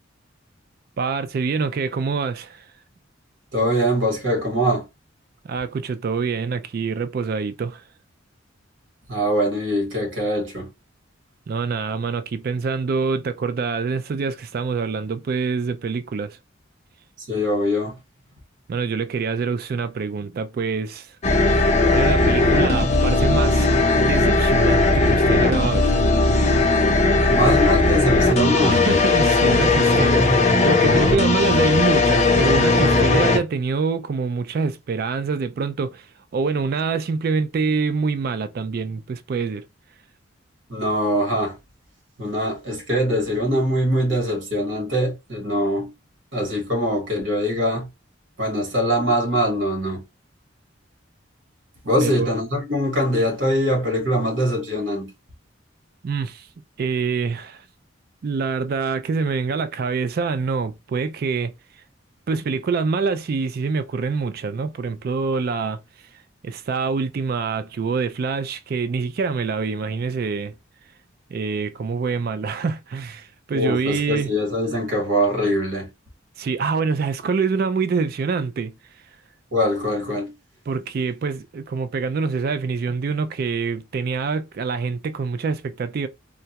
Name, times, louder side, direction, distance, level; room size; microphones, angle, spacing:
voice 1, 1.0-2.7 5.4-7.8 11.5-16.4 18.7-21.2 21.5-23.7 24.0-26.0 28.7-30.3 30.6-36.1 36.3-39.6 52.0-52.3 56.0-56.5 56.8-57.6 58.2-61.5 62.3-65.8 66.4-70.5 71.3-74.3 76.4-78.7 80.7-86.1, right 5 dB, 50° right, 0.3 m, -25 dB
voice 2, 3.5-4.9 9.1-10.7 17.2-18.0 27.3-29.1 30.0-30.2 40.7-41.6 42.2-45.9 46.3-47.9 48.4-50.0 51.8-55.1 73.5-75.9 79.5-80.3, equal, 75° right, 1.3 m, -22 dB
sound 1, 21.2-33.4, left 2 dB, 35° left, 0.7 m, -18 dB
3.8 x 2.2 x 2.8 m
head